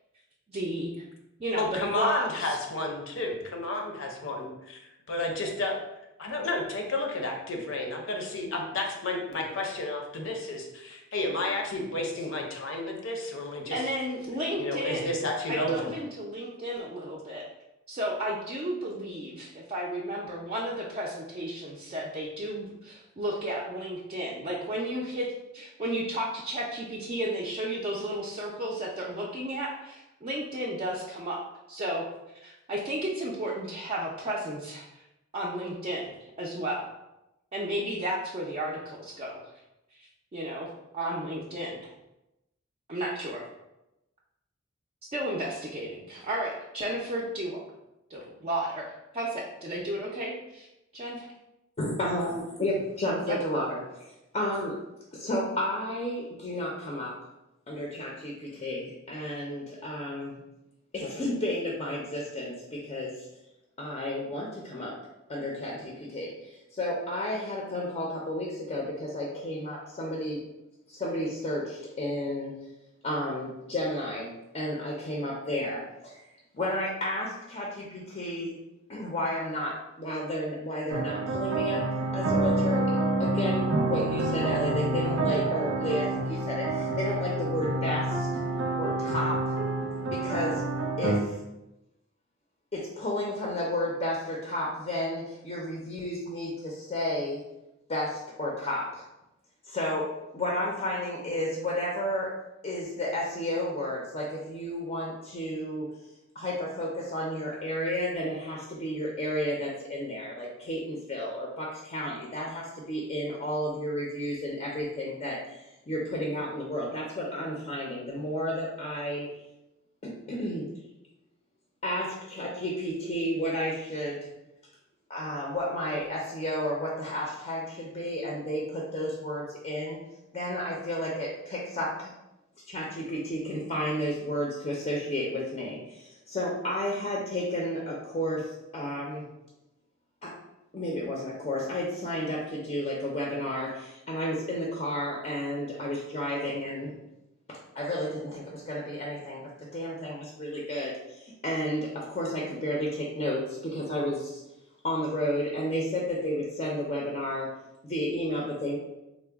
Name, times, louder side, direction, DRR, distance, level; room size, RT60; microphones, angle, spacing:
voice 1, 0.5-1.0 1.4-2.6 13.7-17.4 17.9-25.3 25.5-31.4 31.7-32.0 32.4-35.0 35.3-36.1 36.4-36.9 37.5-39.4 40.3-40.7 40.9-41.9 42.9-43.4 45.1-47.6 48.1-50.7 50.9-51.3 53.3-53.4, right 1 dB, 30° right, -4 dB, 0.4 m, -33 dB
voice 2, 1.5-4.8 5.1-5.8 6.2-13.8 14.6-15.9, left 2 dB, 75° left, 2 dB, 0.6 m, -31 dB
voice 3, 51.8-54.8 55.1-57.1 57.7-60.4 60.9-63.3 63.8-65.0 65.3-70.4 70.9-72.5 73.0-74.3 74.5-76.2 76.5-78.6 78.9-81.9 82.1-82.9 83.2-88.3 88.8-89.5 90.1-90.6 91.0-91.4 92.7-97.4 97.9-99.0 99.6-102.4 102.6-105.9 106.3-119.3 120.0-120.7 121.8-124.3 125.1-130.0 130.3-132.1 132.7-139.3 140.2-140.3 140.7-147.0 147.5-154.4 154.8-157.5 157.8-158.8, left 1 dB, 30° left, -3 dB, 0.5 m, -32 dB
sound 1, 80.9-91.2, right 2 dB, 85° right, 0.5 m, -28 dB
3.7 x 2.0 x 3.4 m, 0.92 s
head